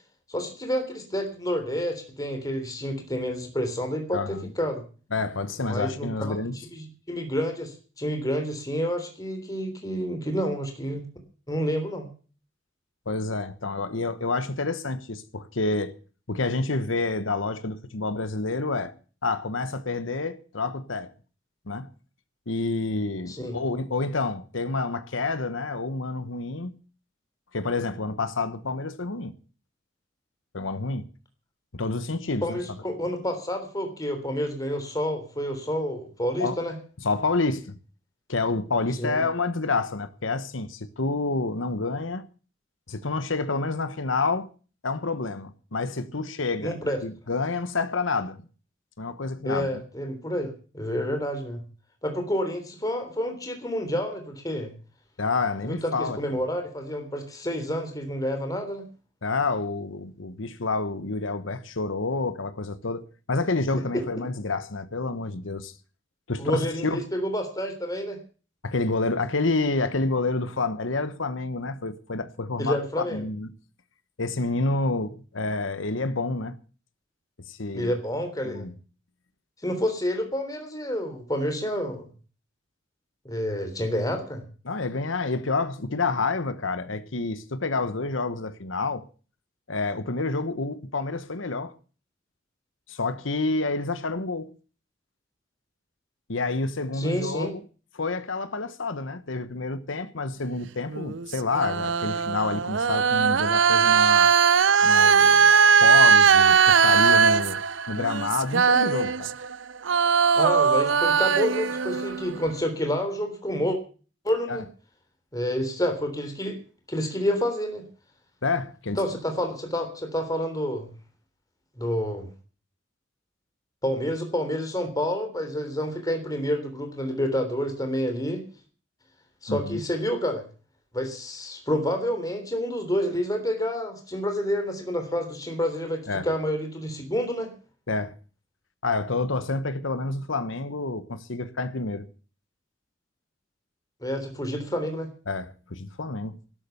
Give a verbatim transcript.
Só se tiver aqueles técnicos do Nordeste, que tem aqueles times que tem menos expressão, daí pode ter Aham. ficado. É, pode ser, mas eu Mas acho que no nos caso de grandes. time, time grande, assim- time grande assim, eu acho que, que, que, que não, acho que não lembro, não. Pois é, então, eu, e eu, eu acho interessante isso, porque o que a gente vê da lógica do futebol brasileiro é, ah, começa a perder, troca o técnico, né? E, Sim. ou, ou então, tem uma, uma queda, né? Ou um ano ruim, porque, por exemplo, o ano passado do Palmeiras foi ruim, foi um ano ruim, em todos os O sentidos, né? Palmeiras, o ano passado foi o quê? O Palmeiras ganhou só, foi só o Paulista, Só, né? só o Paulista, que é o Paulista é Sim. uma desgraça, né? Porque é assim, se tu não ganha, se tu não chega pelo menos na final, é um problema. Mas se tu Não chega e presta. ganha, não serve pra nada. É uma coisa que nada. É, tem por aí. É verdade, né? Mas pro Corinthians foi, foi um título mundial, né? Porque Ah, nem viu me tanto que eles fala. comemoraram, faziam parece que seis anos que eles não ganhavam nada, né? Ah, o, o bicho lá, o Yuri Alberto chorou, aquela coisa toda. Mas aquele jogo também foi uma desgraça, né? Pelo amor de Deus. Tu, O tu goleirinho deles assistiu pegou bastante também, né? aquele goleiro, aquele, aquele goleiro do Flamengo, ele era do Flamengo, né? Foi, foi, da- foi Ele formado era do no Flamengo. Flamengo, né? Esse menino, é, ele é bom, né? Ele é Esse, bom, cara. Se não fosse ele, o Palmeiras ia, o Palmeiras tinha, é, tinha ganhado, cara. não, ia ganhar. E pior, o que dá raiva, cara, é que se tu pegar os dois jogos da final, é, o primeiro jogo o, o Palmeiras foi melhor. Só que aí eles acharam um gol. E aí o segundo Sim, sim. jogo foi aquela palhaçada, né? Teve o primeiro tempo, mas o segundo tempo, sei lá, aquele final ali começaram com jogar coisa na, no fogos e porcaria no, no gramado. Não teve jogo, cara. Ah, daí depois acabou o jogo, depois que, que aconteceu aquilo lá, o jogo ficou morno, né? É, isso é, foi o que eles, queri- que eles queriam fazer, né? É, é, porque Então, eles. você tá falando, você tá, você tá falando do, do Palmeiras, o Palmeiras e São Paulo, mas eles vão ficar em primeiro do grupo na Libertadores também ali. Só que Uhum. você viu, cara? Vai, s- provavelmente um dos dois ali vai pegar o time brasileiro na segunda fase, que o time brasileiro vai ficar a É, maioria tudo em segundo, né? é. Ah, eu tô torcendo para que pelo menos o Flamengo consiga ficar em primeiro. É, se fugir do Flamengo, né? É, fugir do Flamengo.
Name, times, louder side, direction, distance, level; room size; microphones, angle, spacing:
voice 1, 0.3-4.8 5.7-6.4 6.7-11.0 11.5-12.1 23.3-23.6 32.4-36.8 39.0-39.2 46.6-47.0 49.4-51.6 52.0-54.7 55.6-58.8 66.4-68.2 72.6-73.2 77.7-78.7 79.6-82.0 83.2-84.4 97.0-97.5 110.3-113.8 114.2-114.6 115.3-116.6 116.9-117.8 119.0-120.9 121.8-122.3 123.8-128.4 129.4-130.4 130.9-137.5 144.0-145.1, equal, 20° left, 3.4 m, -29 dB
voice 2, 4.1-4.4 5.1-6.5 13.1-15.9 16.3-18.9 19.2-21.1 21.7-21.9 22.5-26.7 27.5-29.3 30.5-31.1 31.7-32.6 36.4-36.6 37.0-37.8 38.3-42.2 42.9-44.5 44.8-48.4 49.0-49.8 55.2-56.2 59.2-63.0 63.3-65.7 66.3-67.1 68.6-72.8 73.1-73.5 74.2-76.5 77.5-77.9 78.4-78.7 84.6-89.0 89.7-91.7 92.9-94.5 96.3-97.6 97.9-104.3 104.8-105.5 105.8-107.6 107.9-109.3 114.5-114.6 118.4-119.0 129.5-129.8 136.1-136.3 137.9-138.1 138.8-142.0 145.3-146.4, left 3 dB, 90° left, 1.2 m, -28 dB
sound 1, 100.9-109.6 109.9-112.5, right 6 dB, 80° right, 0.7 m, -20 dB
12.5 x 12.0 x 6.9 m
head